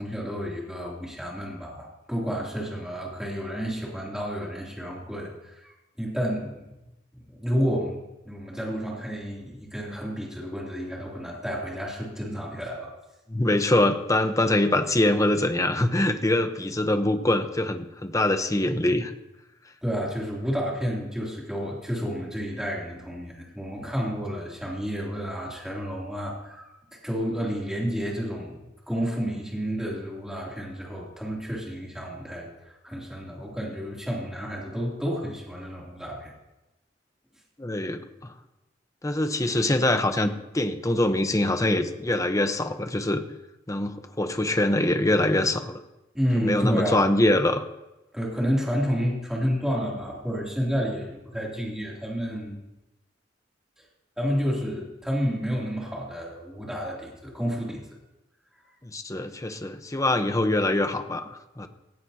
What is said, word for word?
从小都有一个武侠们吧，不管是什么，可以有人喜欢刀，有人喜欢棍。一旦如果我们在路上看见一一根很笔直的棍子，应该都会拿带回家是珍藏起来了。没错，当当成一把剑或者怎样，一个笔直的木棍就很很大的吸引力。对啊，就是武打片，就是给我，就是我们这一代人的童年。我们看过了像叶问啊、成龙啊、周呃李连杰这种功夫明星的这个武打片之后，他们确实影响我们太很深的。我感觉像我们男孩子都都很喜欢这种武打片。对，但是其实现在好像电影动作明星好像也越来越少了，就是能火出圈的也越来越少了，嗯，没有那么专业了。对，可能传承传承断了吧，或者现在也不太敬业，他们他们就是他们没有那么好的武打的底子，功夫底子。是，确实，希望以后越来越好吧。啊，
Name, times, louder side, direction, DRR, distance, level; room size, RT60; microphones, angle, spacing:
voice 1, 0.0-5.3 5.6-6.7 7.3-12.9 19.8-26.7 27.0-28.6 28.9-36.3 46.1-47.0 48.1-52.6 54.2-57.8, equal, 5° right, -4 dB, 2.9 m, -30 dB
voice 2, 13.3-19.1 37.6-38.3 39.0-43.2 43.7-45.8 46.3-47.6 58.9-61.7, left 1 dB, 20° left, 8 dB, 0.9 m, -24 dB
17.5 x 16.0 x 2.9 m, 0.97 s
head